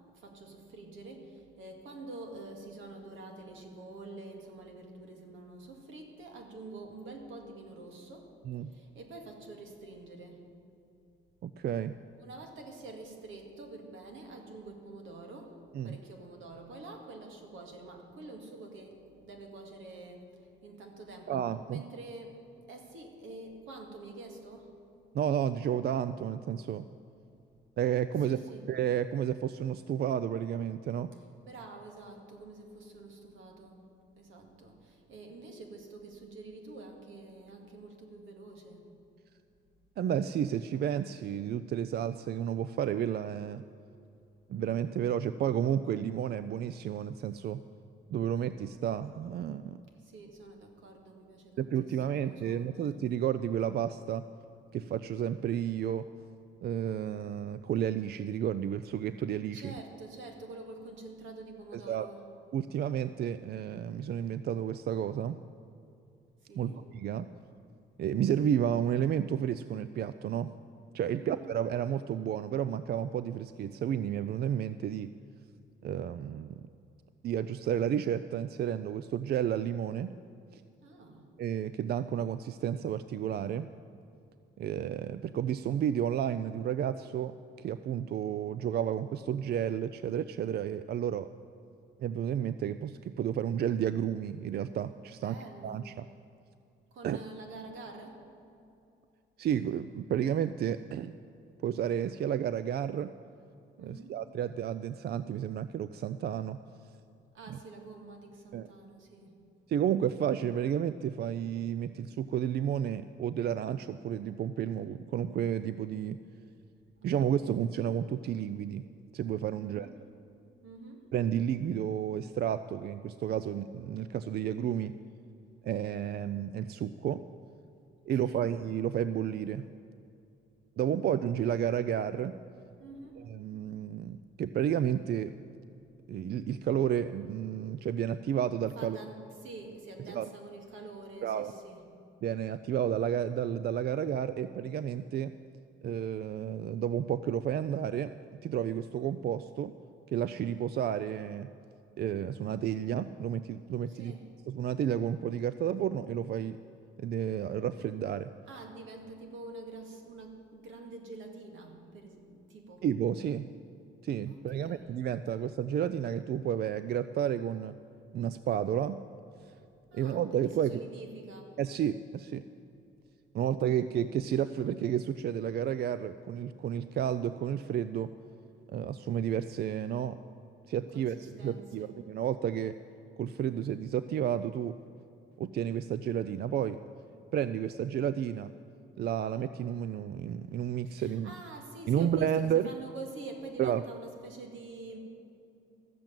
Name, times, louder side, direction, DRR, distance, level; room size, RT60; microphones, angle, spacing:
voice 1, 0.1-8.3 8.7-10.4 12.2-15.6 15.8-20.2 20.6-22.4 22.7-24.7 28.3-28.7 31.4-33.9 34.2-38.9 50.0-52.9 59.5-62.2 66.5-66.8 71.1-71.4 80.8-81.2 95.1-95.9 96.9-98.2 103.8-104.2 107.3-109.4 117.0-117.5 119.6-120.0 120.6-121.0 128.2-128.5 132.8-133.2 137.8-137.9 138.8-141.8 153.9-154.3 158.5-162.9 164.3-164.9 169.9-171.5 173.4-173.8 180.9-181.9 190.8-195.0, right 3 dB, 80° right, 3 dB, 2.1 m, -47 dB
voice 2, 11.4-12.0 15.7-16.0 21.3-21.8 25.1-26.8 27.8-28.4 28.7-31.1 40.0-43.6 44.5-47.6 48.1-49.8 51.6-54.2 54.7-56.1 56.6-59.7 61.7-62.1 62.5-65.4 66.5-67.3 68.0-70.5 70.9-75.1 75.8-76.6 77.2-80.1 80.5-80.6 81.4-83.7 84.6-91.3 92.0-95.4 95.6-96.1 97.0-97.2 99.4-101.1 101.6-103.1 103.8-106.6 107.5-107.6 108.5-108.7 109.7-116.2 117.0-118.8 119.1-119.9 121.1-124.9 125.6-127.2 128.1-129.6 130.8-132.4 133.3-135.3 136.1-139.0 140.0-140.3 141.2-141.5 142.2-145.3 145.8-148.1 148.4-149.7 150.1-151.5 152.0-154.1 154.5-156.6 157.0-158.3 162.8-163.5 164.0-167.8 168.1-169.0 169.9-170.8 171.6-172.4 173.3-178.1 178.7-180.2 180.7-181.2 181.4-182.7 183.2-184.7 185.4-186.8 187.3-188.5 189.0-191.3 191.9-192.7 193.6-193.8, right 9 dB, 55° right, 13 dB, 0.4 m, -31 dB
13.5 x 7.6 x 8.9 m, 2.6 s
cardioid pair, 90°, 20 cm